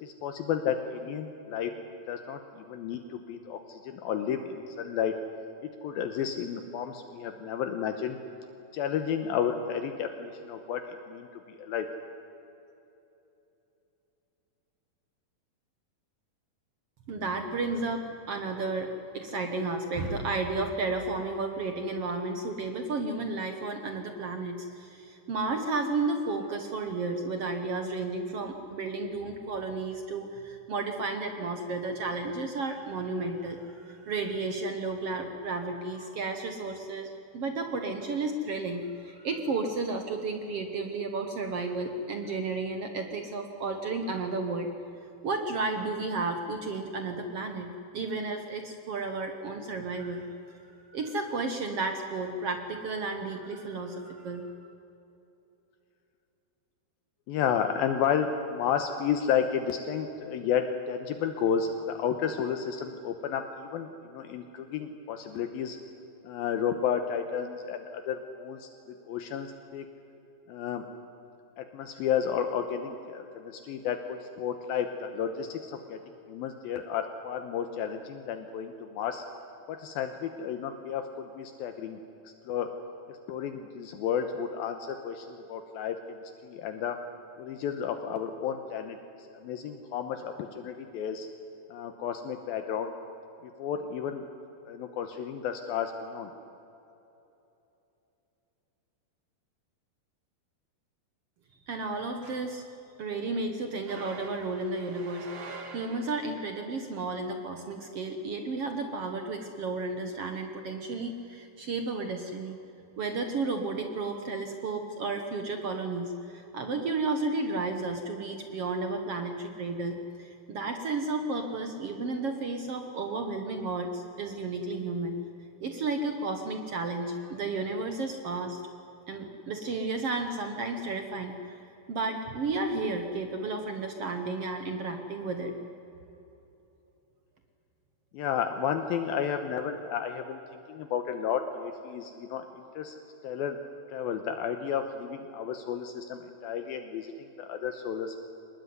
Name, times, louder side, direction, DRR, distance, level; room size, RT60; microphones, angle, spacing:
voice 1, 0.0-1.7 2.1-5.1 5.8-8.2 8.7-11.3 11.6-11.9 57.3-65.8 66.2-68.7 69.1-69.8 70.5-70.8 71.6-76.0 76.3-79.2 79.7-82.0 82.2-82.7 83.1-87.0 87.4-89.0 89.4-91.3 91.7-92.9 93.4-94.2 94.7-96.3 138.1-143.0 143.2-143.6 143.9-148.2, left 8 dB, 75° left, 7 dB, 2.7 m, -32 dB
voice 2, 17.1-44.7 45.2-47.7 47.9-50.6 50.9-54.5 101.7-102.6 103.0-112.6 113.0-125.2 125.6-128.6 129.1-135.6, right 3 dB, 65° right, 6 dB, 1.5 m, -33 dB
sound 1, 103.8-106.5, right 4 dB, 45° right, 1.8 m, -45 dB
23.5 x 20.0 x 9.6 m, 3.0 s
omnidirectional pair, 4.5 m